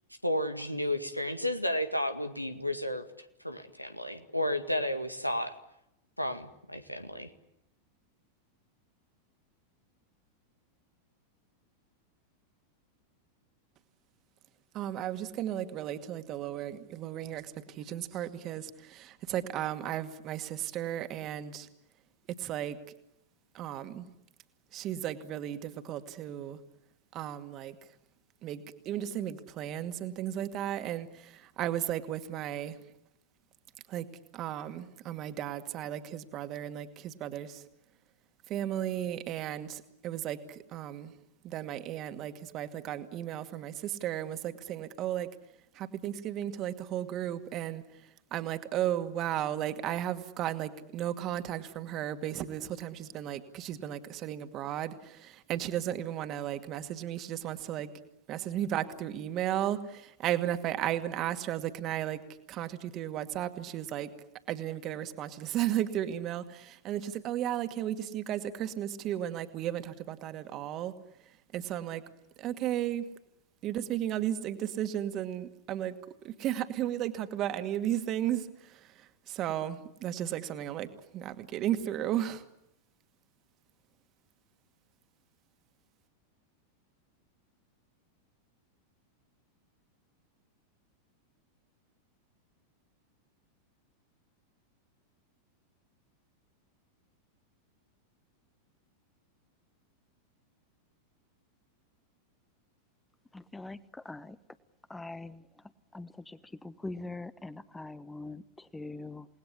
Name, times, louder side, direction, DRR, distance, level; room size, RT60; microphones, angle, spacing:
voice 1, 0.2-3.1 3.4-5.5 6.2-7.3, left 1 dB, 90° left, 8 dB, 2.0 m, -32 dB
voice 2, 14.7-21.7 22.4-22.8 23.5-24.1 24.7-26.6 27.1-27.8 28.4-32.8 33.9-34.1 34.3-37.6 38.5-41.1 41.4-45.3 45.7-57.9 58.3-62.2 62.5-64.1 64.5-70.9 71.5-72.0 72.4-73.0 73.6-75.9 76.2-82.4, right 11 dB, 35° right, 8 dB, 2.2 m, -34 dB
voice 3, 103.3-104.4 104.9-105.4 105.9-109.3, left 2 dB, 10° left, 15 dB, 1.3 m, -43 dB
29.0 x 19.5 x 10.0 m, 0.82 s
figure-of-eight pair, 90°, 0 cm